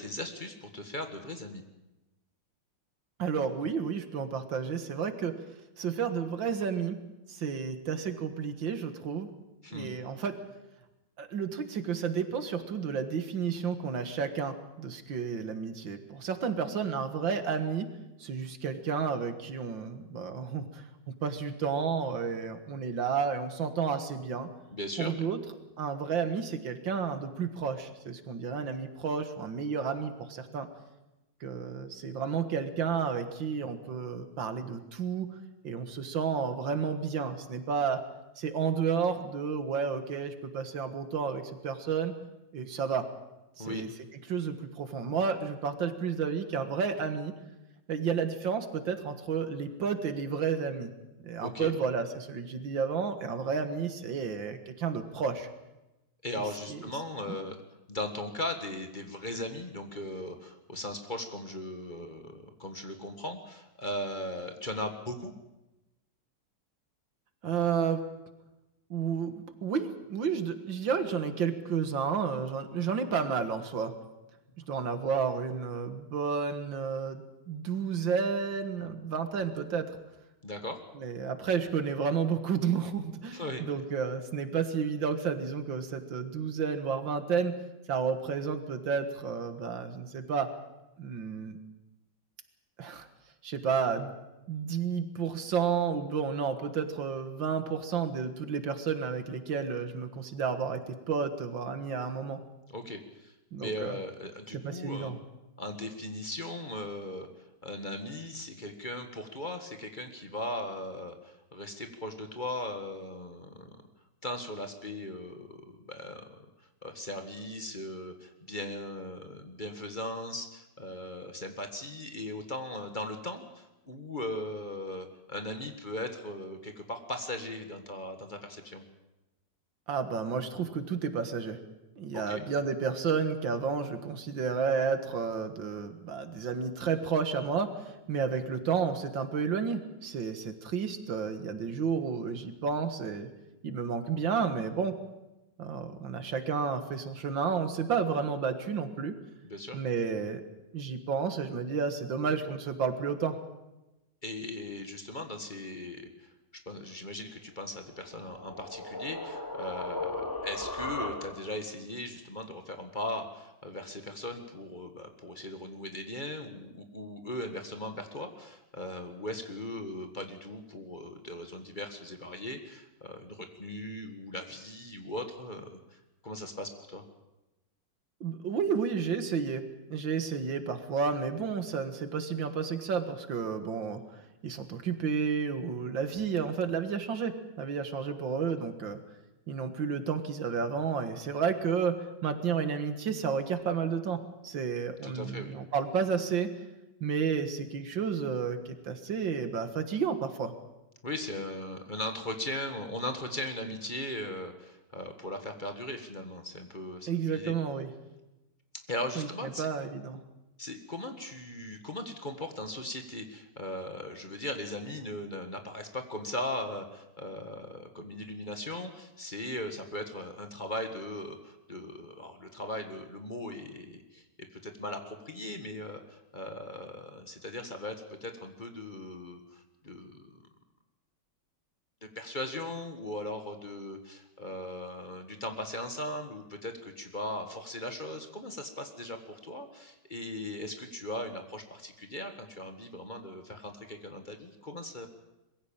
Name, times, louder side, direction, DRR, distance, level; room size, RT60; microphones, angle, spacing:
voice 1, 0.0-1.6 9.6-9.9 24.7-25.2 43.6-43.8 51.4-51.7 56.2-57.6 57.9-65.3 80.4-80.8 83.3-83.6 102.7-103.3 103.6-105.1 105.6-107.3 107.6-113.8 114.2-116.2 116.8-128.8 132.1-132.4 149.4-149.8 154.2-156.3 156.7-177.0 195.0-195.6 201.0-207.5 208.9-209.7 210.6-224.2 224.5-230.4 232.0-245.1, left 1 dB, 25° left, 6 dB, 1.8 m, -38 dB
voice 2, 3.2-5.4 5.8-7.0 7.3-9.3 9.7-10.3 11.2-17.9 18.2-20.8 21.2-24.5 25.0-25.4 25.8-30.7 31.4-35.3 35.6-38.0 38.4-42.1 42.5-43.1 43.6-43.9 44.3-47.3 47.9-50.9 51.2-55.5 56.7-56.8 57.3-57.4 67.4-68.0 68.9-73.9 74.6-79.9 81.0-87.5 87.9-90.5 91.0-91.6 92.8-93.1 93.4-94.2 94.5-100.8 101.1-102.4 103.5-104.0 104.6-105.2 129.9-131.6 132.0-143.3 143.6-145.0 145.6-149.2 149.7-150.4 150.7-153.4 178.2-179.6 179.9-189.0 189.5-196.5 197.0-200.5 207.1-207.9 209.2-209.3 209.6-210.2, right 6 dB, 85° right, 9 dB, 2.3 m, -31 dB
sound 1, 157.8-161.6, left 2 dB, 10° left, 2.3 m, -37 dB
22.0 x 15.5 x 8.8 m, 0.99 s
omnidirectional pair, 2.0 m